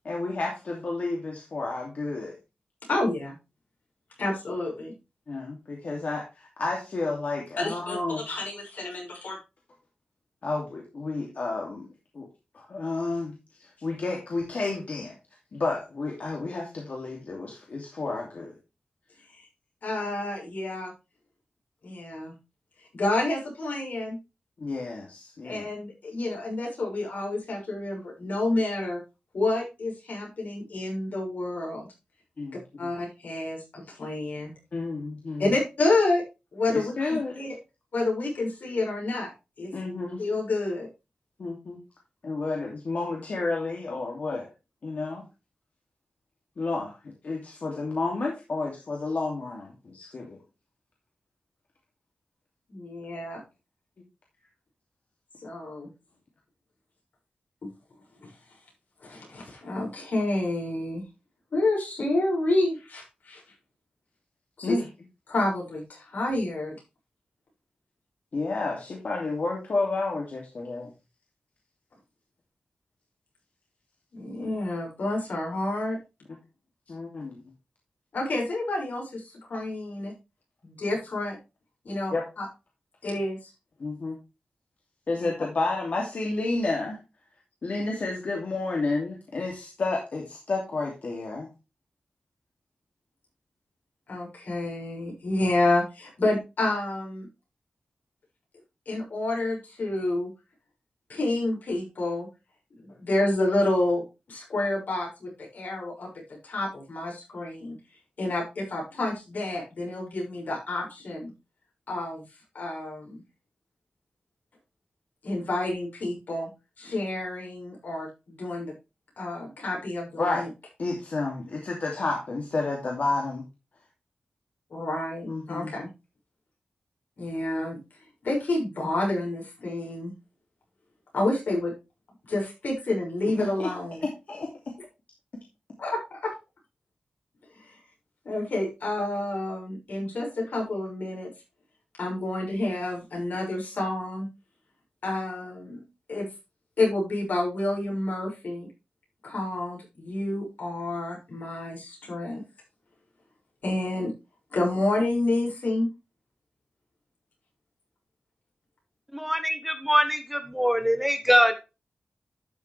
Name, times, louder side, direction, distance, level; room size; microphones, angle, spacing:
voice 1, 0.0-2.4 5.3-8.2 10.4-11.9 12.1-12.3 12.5-13.3 13.6-15.1 15.5-18.6 24.6-25.6 32.4-32.6 34.7-35.4 36.7-37.3 39.7-40.2 41.4-41.8 42.2-44.5 44.8-45.2 46.6-50.4 64.6-64.8 68.3-70.9 76.9-77.4 82.1-82.2 83.8-84.1 85.1-87.0 87.6-91.5 120.2-120.4 120.8-123.4 125.3-125.7 133.4-133.7 134.0-134.7, left 3 dB, 55° left, 2.7 m, -31 dB
voice 2, 2.9-3.3 4.2-4.9 7.6-8.0 8.3-9.4 19.2-19.5 19.8-20.9 21.8-22.3 22.8-24.2 25.4-29.0 29.3-31.9 32.8-34.5 35.4-36.2 36.5-37.5 37.9-39.7 40.2-40.9 52.7-53.4 55.4-55.9 57.6-57.7 58.2-58.6 59.0-61.0 61.5-63.5 64.6-64.8 65.3-66.8 74.1-76.0 78.1-80.1 80.6-81.4 81.8-82.5 83.0-83.5 85.2-85.3 94.1-97.3 98.8-100.3 101.1-102.3 102.8-111.3 111.9-113.2 115.2-116.5 116.8-118.7 119.2-120.5 124.7-125.9 127.2-130.1 131.1-131.7 132.3-134.1 135.8-136.3 137.5-137.8 138.2-141.3 142.0-144.3 145.0-145.8 146.1-146.3 146.8-148.7 149.2-152.4 153.6-154.1 154.5-155.9, left 2 dB, 75° left, 6.5 m, -29 dB
voice 3, 159.1-161.5, equal, ahead, 0.9 m, -23 dB
12.5 x 7.2 x 3.4 m
wide cardioid pair, 150°, 3 cm